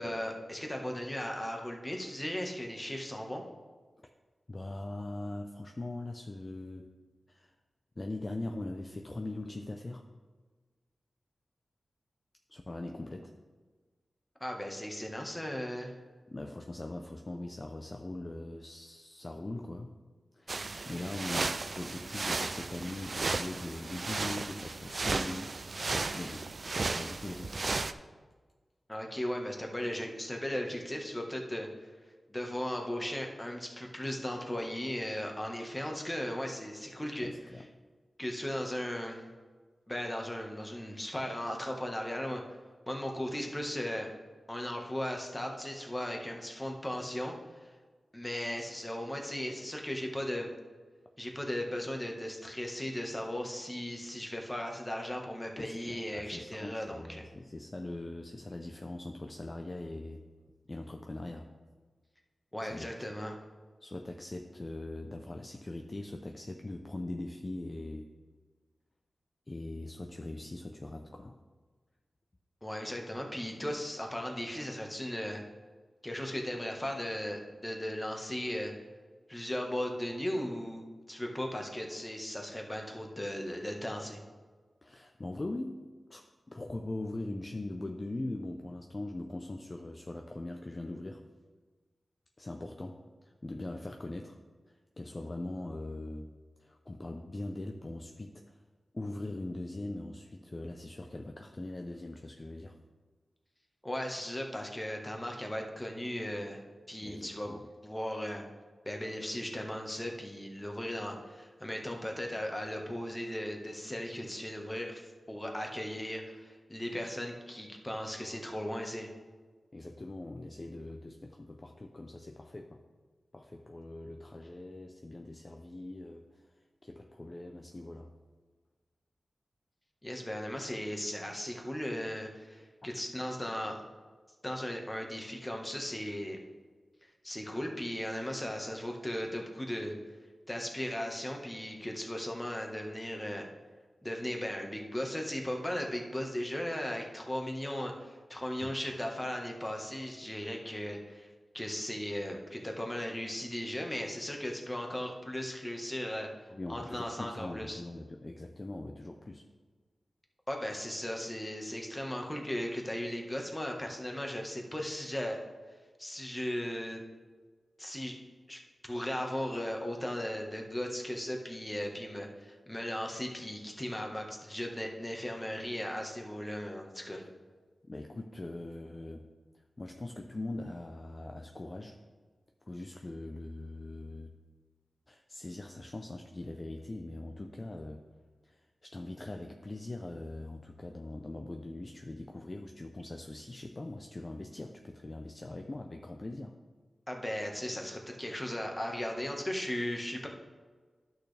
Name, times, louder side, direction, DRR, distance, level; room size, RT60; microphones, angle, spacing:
voice 1, 0.0-3.4 14.4-15.9 28.9-31.7 32.3-37.3 38.2-39.2 39.9-42.4 42.9-44.1 44.5-47.7 48.1-50.5 51.2-57.3 62.5-63.3 72.6-75.4 76.0-78.7 79.3-84.2 103.8-106.6 106.9-107.5 107.8-108.4 108.8-119.1 130.0-133.8 134.4-136.4 137.2-139.9 140.5-143.5 144.0-151.3 151.5-156.3 156.7-157.8 160.5-165.4 166.0-167.0 167.8-168.1 168.5-177.2 197.1-200.3, left 1 dB, 20° left, 2 dB, 1.5 m, -37 dB
voice 2, 4.5-6.9 7.3-7.5 8.0-10.0 12.5-13.3 16.3-19.9 20.3-25.6 26.1-26.5 26.9-27.7 37.2-37.7 55.6-60.3 60.7-61.5 62.6-62.9 63.8-68.1 69.5-71.4 84.8-85.8 86.1-91.2 92.4-94.4 94.7-96.3 96.6-98.6 98.9-102.8 107.0-107.7 119.7-122.8 123.3-126.4 126.8-128.1 148.6-148.7 156.5-159.5 177.9-182.0 182.7-184.4 185.1-188.0 188.4-196.6, left 2 dB, 35° left, 4 dB, 0.6 m, -41 dB
sound 1, 20.5-27.9, right 3 dB, 60° right, 0.4 m, -35 dB
11.0 x 6.4 x 3.4 m, 1.4 s
cardioid pair, 55°, 0 cm